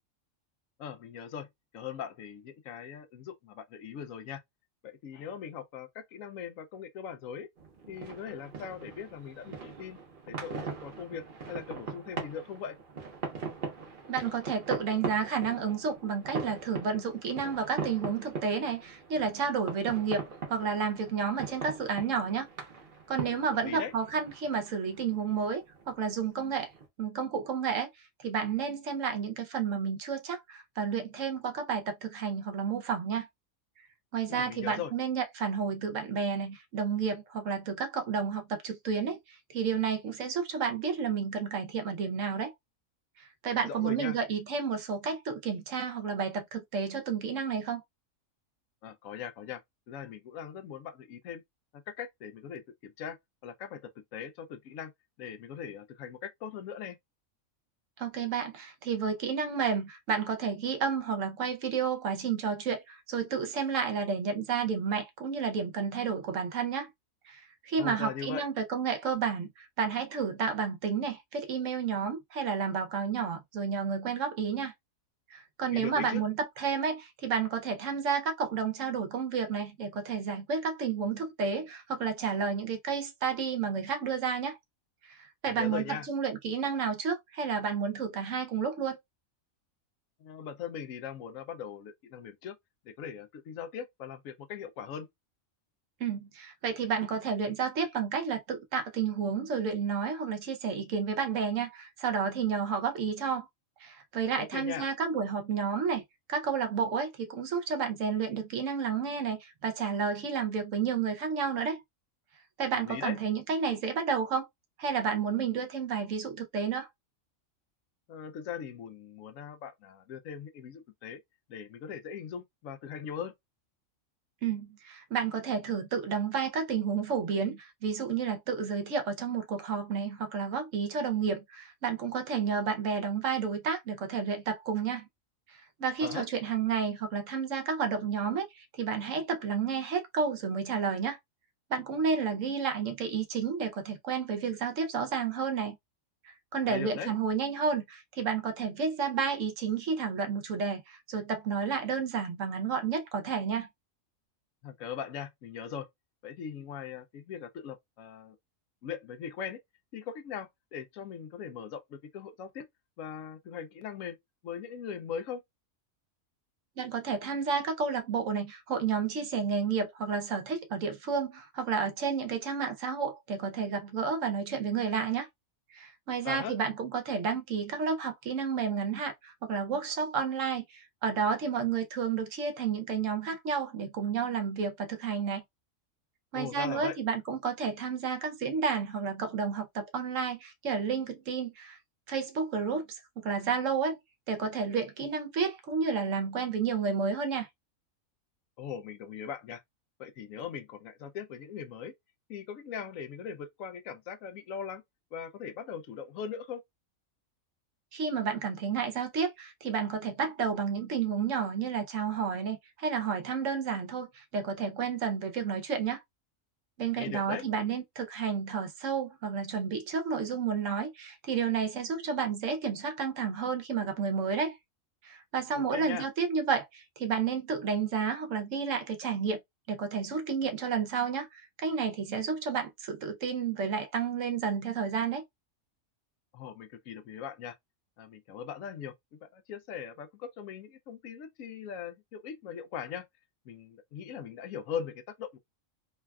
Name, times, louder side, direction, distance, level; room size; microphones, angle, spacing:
voice 1, 0.8-1.5 1.7-4.4 4.8-7.5 7.9-10.0 10.3-12.8 23.6-23.9 34.3-34.9 43.5-44.2 48.8-49.6 49.9-51.4 51.9-53.8 54.1-54.9 55.2-57.0 67.8-68.4 75.7-76.2 85.5-86.1 90.2-92.6 92.8-95.1 104.4-104.9 112.8-113.2 118.1-121.2 121.5-123.3 136.0-136.3 146.7-147.1 154.6-155.9 156.2-158.4 158.8-159.6 159.9-162.7 163.0-164.2 164.4-165.4 176.2-176.5 186.3-187.0 198.6-199.6 200.0-201.9 202.3-204.8 205.1-206.6 217.0-217.4 225.5-226.1 236.3-237.6 238.0-243.1 243.5-245.4, left 8 dB, 75° left, 1.0 m, -40 dB
sound 1, 7.6-26.9, right 5 dB, 45° right, 0.9 m, -41 dB
voice 2, 14.1-22.5 23.1-26.7 27.0-27.9 28.2-33.3 34.1-39.2 39.5-42.5 43.2-47.8 58.0-66.9 67.3-74.7 75.3-84.6 85.1-89.0 96.0-103.5 103.8-106.0 106.3-111.8 112.6-114.5 114.8-116.9 124.4-135.0 135.8-141.2 141.7-145.7 146.2-153.7 166.8-175.3 175.7-185.4 186.3-191.8 192.1-194.0 194.3-197.5 207.9-216.0 216.8-224.5 225.0-229.4 229.7-235.2, right 6 dB, 70° right, 1.0 m, -31 dB
3.2 x 2.3 x 2.2 m
omnidirectional pair, 1.4 m